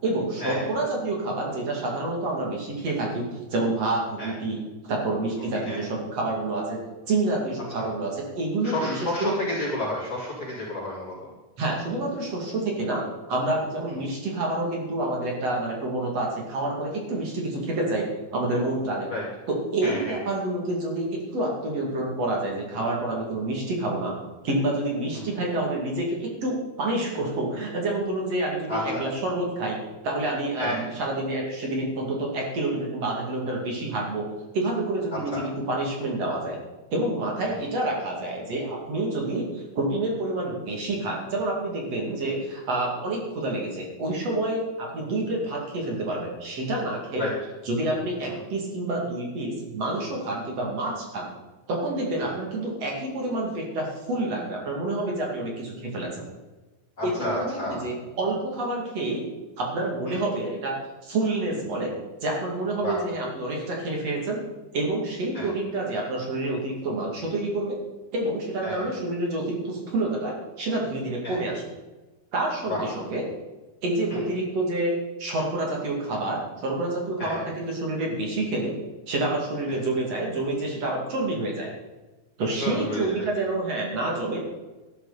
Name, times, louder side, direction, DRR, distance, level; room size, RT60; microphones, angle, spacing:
voice 1, 0.0-6.8 7.1-9.4 11.6-19.1 19.5-24.1 24.4-29.8 30.0-34.3 34.5-36.6 36.9-47.3 47.7-51.3 51.7-56.1 57.0-59.3 59.6-60.8 61.0-61.9 62.2-64.4 64.7-67.8 68.1-71.6 72.3-73.2 73.8-74.9 75.2-78.7 79.1-81.7 82.4-84.4, right 2 dB, 45° right, -1 dB, 3.5 m, -28 dB
voice 2, 5.3-5.8 8.6-11.1 19.1-19.2 19.8-20.1 25.1-25.3 28.7-29.0 30.6-30.8 35.1-35.4 37.4-37.5 47.1-47.3 48.2-48.4 52.2-52.3 57.0-57.9 60.1-60.2 62.8-63.0 65.3-65.5 68.6-68.8 71.2-71.3 72.7-72.8 74.1-74.2 77.2-77.4 82.6-83.3, left 1 dB, 25° left, -6 dB, 4.8 m, -31 dB
13.5 x 12.0 x 4.2 m, 1.2 s
omnidirectional pair, 4.1 m